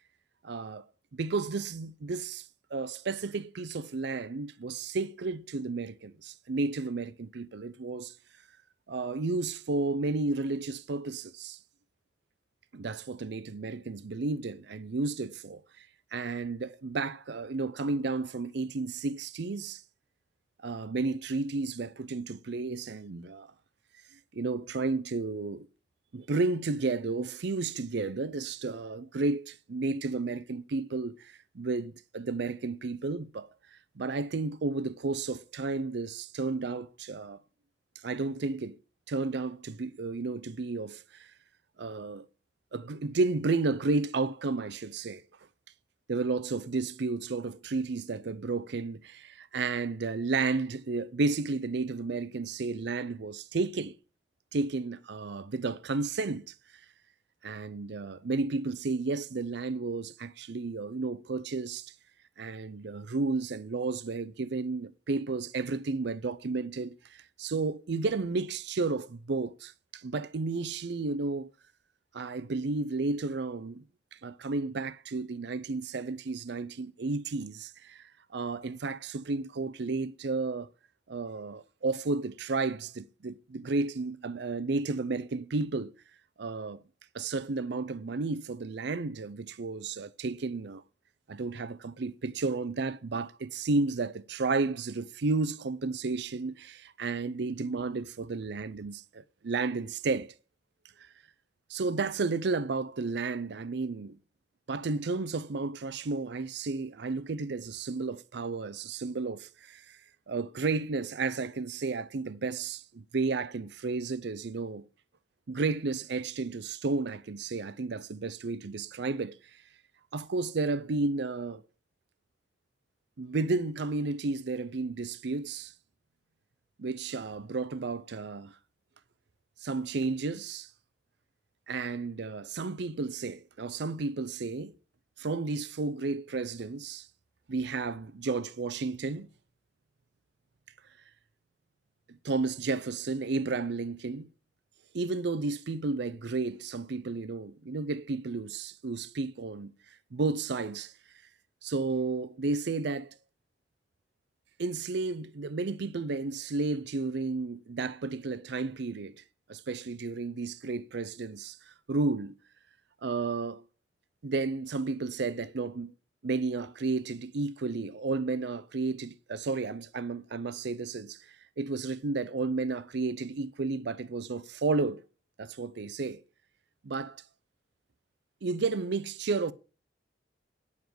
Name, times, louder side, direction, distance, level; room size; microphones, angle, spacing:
voice 1, 0.4-0.9 1.1-2.5 2.7-8.1 8.9-11.6 12.7-15.9 16.1-19.8 20.6-23.5 24.3-25.7 26.1-33.5 34.0-37.4 38.0-38.8 39.1-41.3 41.8-42.3 42.7-45.2 46.1-54.0 54.5-56.5 57.4-61.9 62.4-71.5 72.1-73.8 74.1-80.7 81.1-85.9 86.4-86.8 87.1-90.8 91.3-100.3 101.0-101.1 101.7-104.2 104.7-110.0 110.3-114.9 115.5-119.6 120.1-121.6 123.2-125.7 126.8-128.6 129.6-130.7 131.7-134.7 135.2-137.1 137.5-139.3 142.1-144.3 144.9-149.7 150.1-150.9 151.6-153.2 154.6-159.2 159.5-162.4 163.0-163.6 164.2-165.9 166.2-175.0 175.4-176.2 176.8-177.2 178.4-179.5, right 3 dB, 65° right, 0.5 m, -32 dB
9.5 x 7.1 x 6.3 m
head